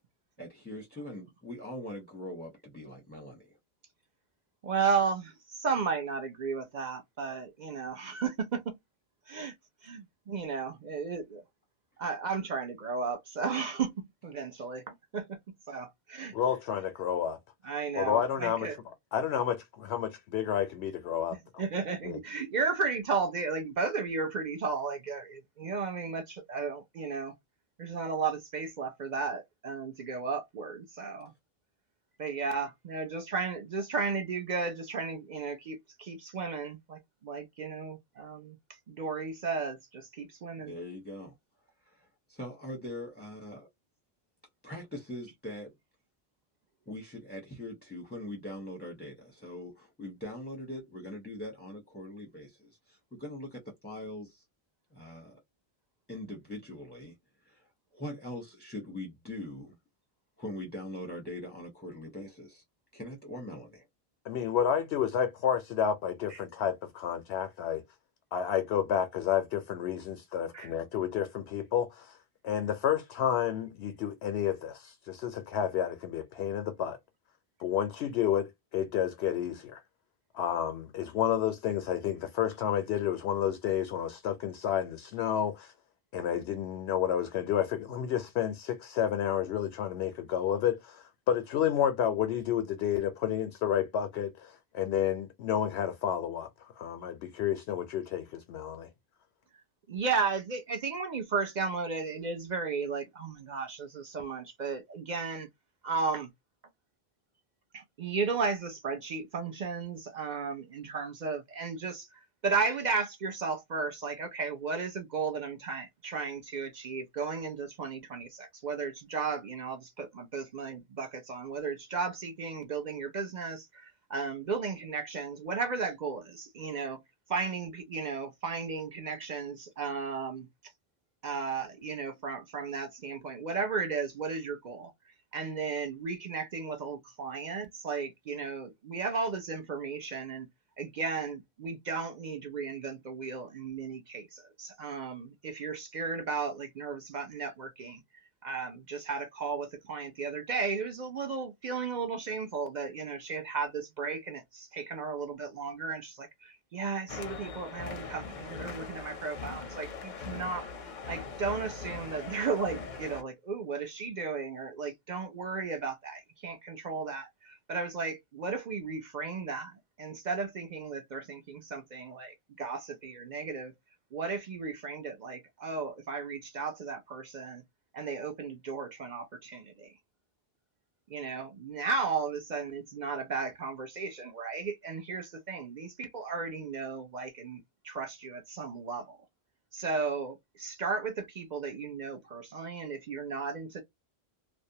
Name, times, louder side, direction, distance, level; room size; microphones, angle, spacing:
voice 1, 0.4-3.6 40.6-41.3 41.8-43.7 44.6-45.7 46.9-54.4 54.9-55.4 56.1-57.2 57.4-59.8 60.4-62.6 62.9-63.9, left 1 dB, 10° left, 0.6 m, -42 dB
voice 2, 4.6-8.8 9.3-9.5 9.8-11.4 12.0-15.4 15.7-16.3 17.6-18.8 21.3-27.3 27.8-31.3 32.2-38.6 38.9-40.7 66.3-66.4 70.5-70.7 99.9-105.5 105.8-106.3 107.7-127.0 127.3-130.5 131.2-134.9 135.3-140.5 140.8-160.7 161.1-173.7 174.1-177.6 177.9-179.9 181.1-189.2 189.7-193.8, right 5 dB, 55° right, 0.6 m, -34 dB
voice 3, 16.3-17.4 18.0-18.7 19.1-21.4 22.0-22.2 64.2-67.8 68.3-72.2 72.4-77.0 77.6-79.8 80.3-85.7 86.1-96.5 96.8-98.9, left 9 dB, 90° left, 0.8 m, -30 dB
sound 1, 157.1-163.2, left 5 dB, 55° left, 0.6 m, -41 dB
2.5 x 2.1 x 2.7 m
omnidirectional pair, 1.0 m